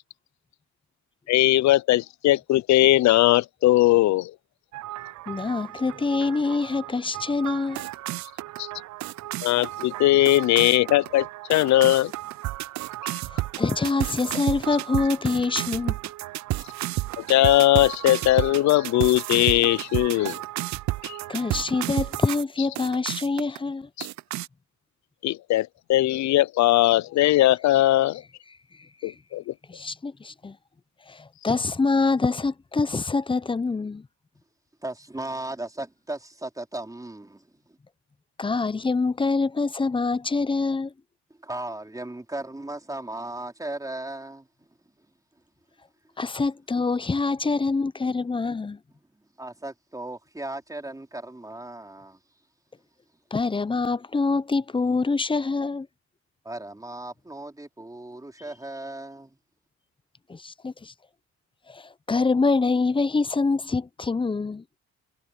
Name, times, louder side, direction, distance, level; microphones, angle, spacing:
voice 1, 1.3-4.3 8.6-8.7 9.4-12.1 17.3-20.4 21.0-21.1 24.0-24.1 25.2-28.2 29.0-29.4, left 15 dB, 70° left, 0.5 m, -20 dB
sound 1, 4.7-22.4 22.8-23.6 24.0-24.5, right 16 dB, 65° right, 0.4 m, -32 dB
voice 2, 5.3-7.9 13.3-16.0 21.3-23.9 29.0-29.1 29.7-30.6 31.1-34.0 38.4-40.9 46.2-48.8 53.3-55.9 60.3-60.9 61.7-64.6, left 4 dB, 15° left, 0.6 m, -25 dB
voice 3, 34.8-37.8 41.4-44.5 49.4-52.2 56.4-59.4, right 2 dB, 10° right, 4.3 m, -36 dB
cardioid pair, 90°, 30 cm